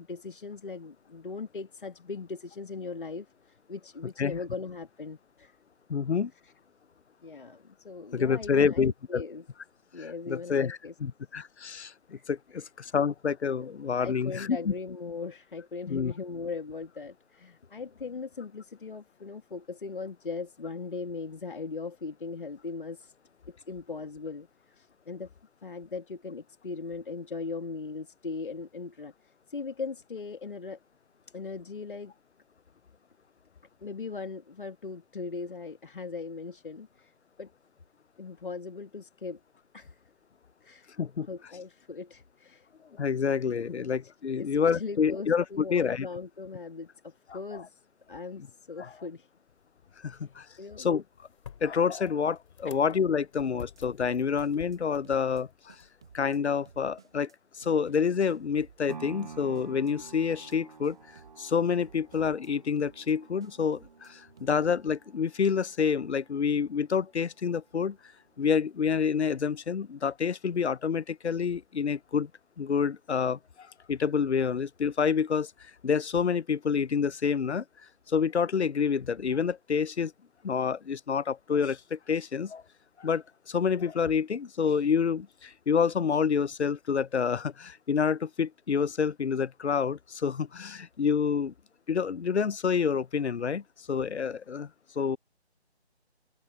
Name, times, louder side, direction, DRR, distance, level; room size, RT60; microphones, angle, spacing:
voice 1, 0.0-5.6 6.4-6.5 7.2-9.4 9.9-10.9 12.1-12.3 13.6-23.1 23.5-25.3 25.6-30.8 31.3-32.1 33.8-37.1 37.4-37.5 38.2-39.4 39.7-40.0 40.6-40.9 41.3-42.7 43.1-43.3 43.7-43.9 44.3-47.8 48.1-49.3 50.6-50.9 52.6-52.8, left 4 dB, 50° left, 1.6 m, -39 dB
voice 2, 5.9-6.3 8.1-9.2 10.3-14.7 15.9-16.1 41.0-41.3 42.9-46.1 50.0-50.5 50.8-51.0 51.6-55.8 56.1-57.3 57.6-61.0 61.4-68.0 68.4-72.3 72.6-77.6 78.1-80.1 80.4-82.6 83.0-91.5 91.9-94.7 95.0-95.2, left 6 dB, 75° left, 0.6 m, -28 dB
sound 1, 49.5-56.5, left 8 dB, 30° left, 3.2 m, -52 dB
sound 2, 53.4-53.8 54.1-54.8 55.0-55.4 55.7-56.4 56.7-57.3 57.6-58.0 58.3-59.0 59.2-59.9 60.2-60.6 60.8-61.5 61.8-62.5 62.8-63.1 63.4-64.1 64.4-64.7, right 6 dB, 5° right, 0.7 m, -56 dB
sound 3, 58.9-67.0 67.5-67.6, right 5 dB, 40° right, 1.3 m, -49 dB
open air
figure-of-eight pair, 155°, 34 cm